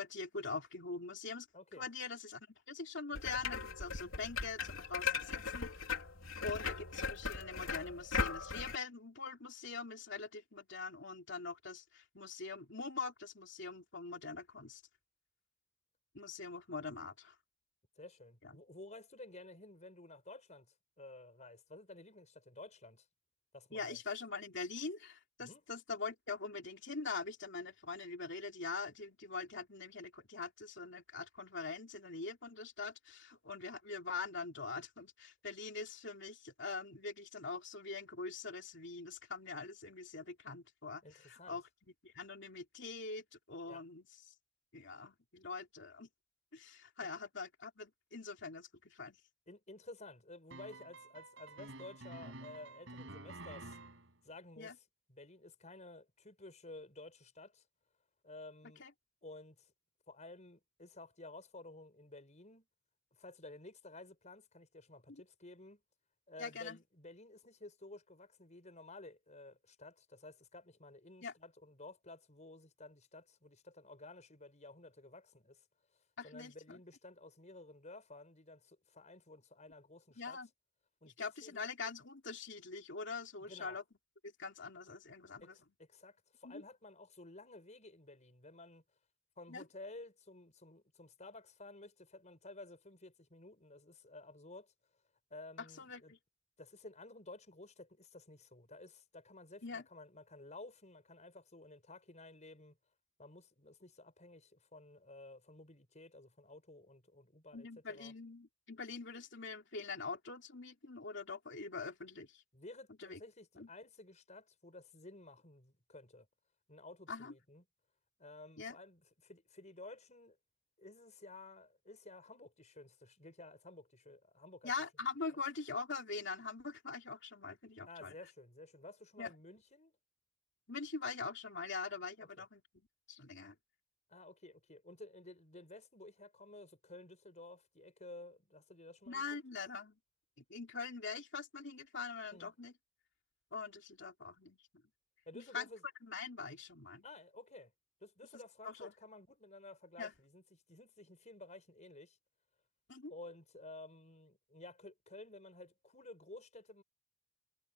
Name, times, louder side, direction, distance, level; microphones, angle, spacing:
voice 1, 0.0-1.5 1.8-5.9 6.4-14.8 16.1-17.4 18.4-18.5 23.7-41.6 42.0-44.0 44.7-46.1 46.5-49.2 54.6-54.7 58.8-58.9 65.1-65.2 66.4-66.8 71.2-71.3 76.2-76.8 80.2-80.5 81.2-83.8 84.2-85.6 86.4-86.6 89.5-89.6 95.8-96.2 99.6-99.8 107.5-112.4 113.0-113.2 113.6-113.7 117.1-117.3 118.6-118.7 124.6-128.1 129.2-129.3 130.7-132.6 133.1-133.6 139.1-140.0 140.5-142.7 143.5-144.6 145.3-145.7 146.0-147.0 148.6-148.9 150.0-150.1 152.9-153.1, left 4 dB, 60° left, 2.9 m, -43 dB
voice 2, 1.5-1.9 18.0-23.1 23.5-24.0 25.4-25.6 41.0-41.6 43.7-43.8 47.0-47.1 49.5-53.8 54.2-57.7 58.2-58.8 59.2-59.7 60.1-62.7 63.1-65.8 66.3-75.6 76.2-80.4 81.0-81.6 83.5-83.8 85.4-88.8 89.4-94.7 95.3-96.1 96.6-102.8 103.2-108.1 112.5-116.3 116.7-117.6 118.2-120.4 120.8-124.7 127.8-129.9 134.1-139.4 142.3-142.5 145.3-145.8 147.0-147.7 148.0-152.2 153.1-156.8, left 2 dB, 35° left, 5.4 m, -54 dB
sound 1, 3.1-8.8, left 5 dB, 85° left, 3.3 m, -38 dB
sound 2, 50.5-54.1, right 2 dB, 65° right, 6.1 m, -50 dB
head